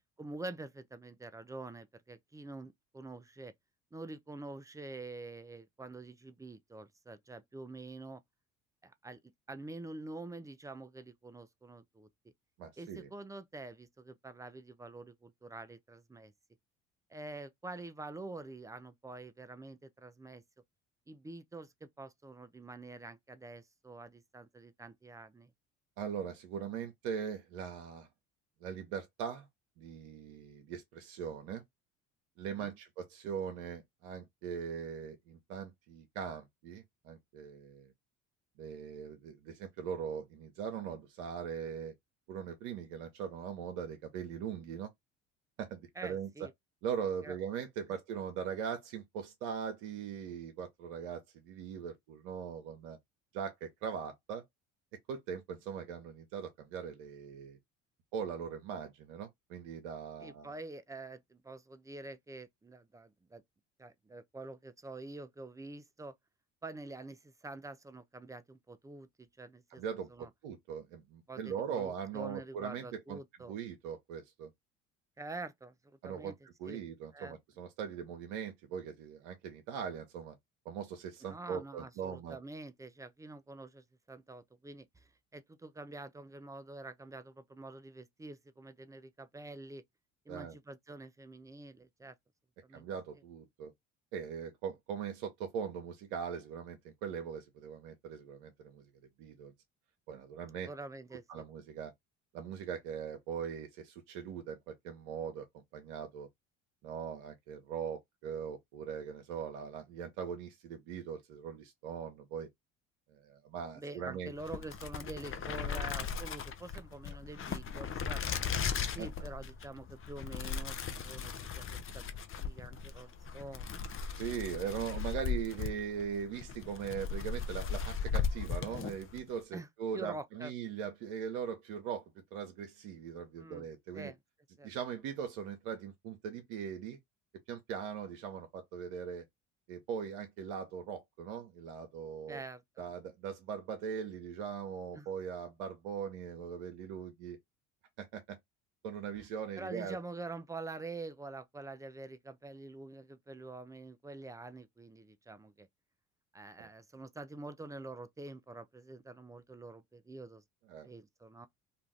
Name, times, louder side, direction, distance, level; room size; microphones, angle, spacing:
voice 1, 0.2-3.5 3.9-8.2 8.8-9.2 9.5-12.1 12.8-16.3 17.1-20.4 21.1-25.5 32.6-32.8 46.0-46.5 47.2-47.4 60.2-63.4 63.8-66.1 66.6-69.8 70.1-70.3 71.3-73.5 75.2-76.3 76.6-76.8 77.1-77.4 81.2-89.8 90.3-92.2 92.6-92.9 100.7-101.4 113.8-118.2 118.9-123.8 129.5-129.7 129.9-130.5 133.4-133.7 133.9-134.2 134.6-134.7 142.3-142.8 144.9-145.1 149.6-155.7 156.3-160.4 160.8-161.5, right 2 dB, 10° right, 0.4 m, -47 dB
voice 2, 12.6-13.1 26.0-28.1 28.6-29.5 29.8-31.6 32.4-37.9 38.6-41.9 42.3-44.9 45.6-46.5 46.8-53.0 53.3-54.4 55.1-57.6 58.1-60.5 69.7-73.2 73.5-74.5 76.0-76.3 76.6-80.4 80.7-82.4 90.3-90.6 92.7-93.7 94.1-98.9 99.2-99.5 100.1-100.7 101.3-101.9 102.3-105.5 105.7-106.3 106.8-112.5 113.1-114.3 119.0-119.1 124.2-132.0 132.3-134.1 134.6-137.0 137.5-139.3 139.7-142.4 142.8-147.4 148.0-148.4 148.8-150.0 156.6-156.7 160.7-160.9, right 7 dB, 70° right, 0.7 m, -40 dB
sound 1, 114.4-129.3, left 6 dB, 35° left, 0.6 m, -37 dB
2.5 x 2.4 x 3.1 m
hypercardioid pair, 60°, 37 cm